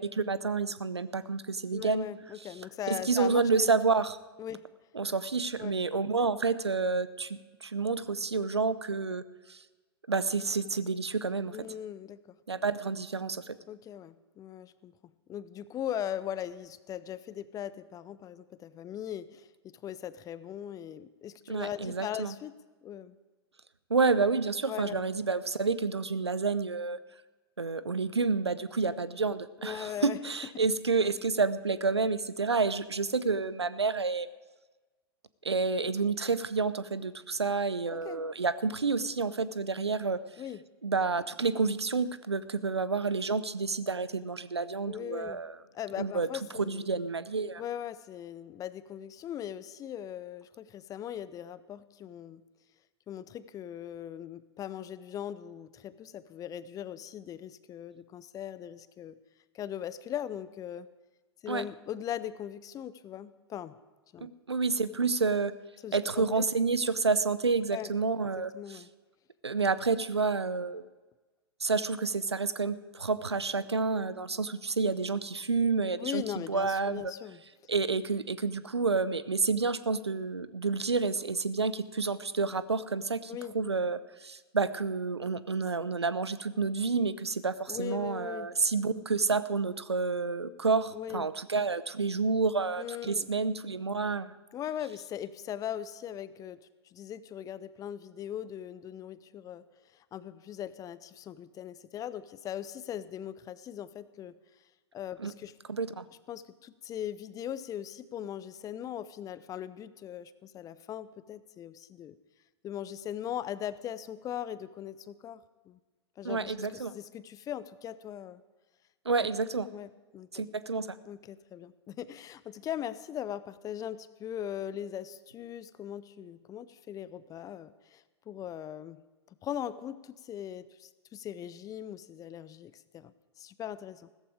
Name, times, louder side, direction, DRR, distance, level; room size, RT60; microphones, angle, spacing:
voice 1, 0.0-2.1 2.9-4.2 4.9-9.2 9.5-9.6 10.1-11.7 12.5-13.6 21.5-22.3 23.9-27.0 27.6-34.3 35.4-40.2 40.8-45.6 46.0-46.3 46.7-47.6 61.5-61.6 64.2-65.5 65.9-68.8 69.4-70.8 71.6-76.2 76.5-77.1 77.7-94.3 105.2-105.3 105.7-106.0 116.2-116.9 119.0-119.7 120.3-121.0, right 4 dB, 90° right, 16 dB, 0.7 m, -29 dB
voice 2, 1.7-3.7 4.4-4.7 5.6-5.7 11.5-12.4 13.7-22.6 22.8-23.2 24.7-25.0 29.6-30.2 37.9-38.3 40.4-40.6 44.9-45.4 45.7-46.9 47.6-52.4 53.1-59.2 59.5-60.9 61.4-63.8 64.1-64.3 65.8-66.5 67.7-67.9 68.3-68.9 76.0-77.4 83.3-83.5 87.7-88.6 90.9-91.3 92.8-93.3 94.5-99.6 99.9-104.4 104.9-105.5 106.3-112.2 112.6-115.8 116.2-118.4 119.7-120.5 121.0-129.0 129.4-134.1, left 10 dB, 25° left, 16 dB, 0.7 m, -40 dB
15.5 x 14.0 x 5.0 m, 1.2 s
figure-of-eight pair, 100°, 14 cm